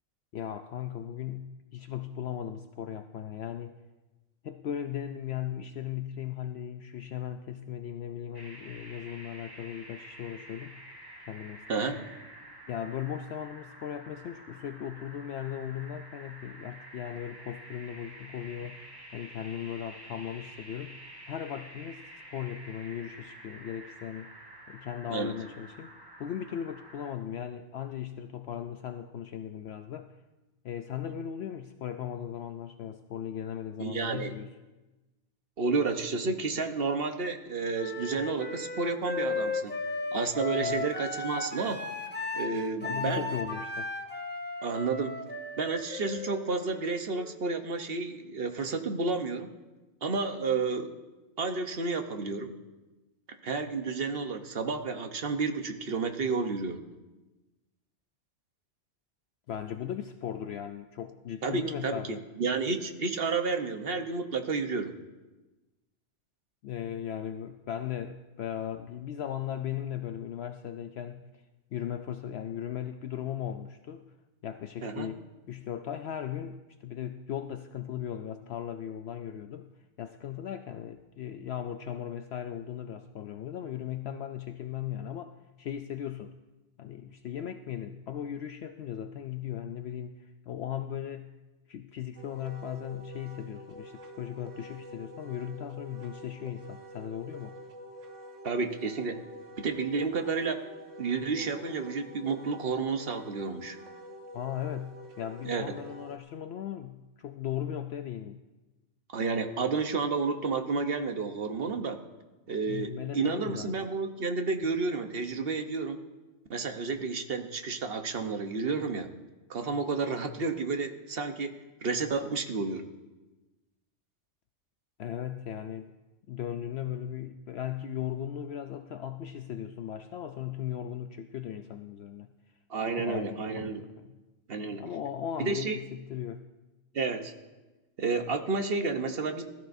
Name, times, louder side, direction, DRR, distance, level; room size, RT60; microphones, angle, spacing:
voice 1, 0.3-3.8 4.4-10.8 11.3-12.0 12.7-18.9 19.1-21.0 21.3-24.3 24.7-30.2 30.6-34.5 40.6-40.9 42.8-43.9 59.5-62.2 66.6-71.3 71.7-74.1 74.4-79.7 80.0-86.3 86.8-91.3 91.7-97.6 104.3-108.4 112.7-113.9 125.0-125.9 126.3-132.3 132.9-134.2 134.8-136.4, left 10 dB, 65° left, 7 dB, 0.8 m, -37 dB
sound 1, 8.3-27.1, right 1 dB, 20° right, 1.6 m, -49 dB
voice 2, 33.8-34.3 35.6-39.7 40.1-41.8 42.3-43.3 44.6-45.2 45.6-49.5 50.0-50.9 51.4-52.5 53.4-56.8 61.4-65.0 74.8-75.1 98.4-99.2 99.6-100.6 101.0-103.8 105.4-105.6 109.1-112.0 112.5-116.0 116.5-119.1 119.5-122.9 132.7-133.8 134.5-134.9 135.4-135.8 136.9-137.3 138.0-139.4, right 4 dB, 55° right, 6 dB, 1.1 m, -31 dB
Wind instrument woodwind instrument, 37.7-47.5, left 2 dB, 10° left, 0.9 m, -35 dB
Wind instrument woodwind instrument 2, 92.2-106.2, right 1 dB, 80° right, 1.4 m, -47 dB
20.5 x 13.5 x 2.6 m, 1.1 s
omnidirectional pair, 1.2 m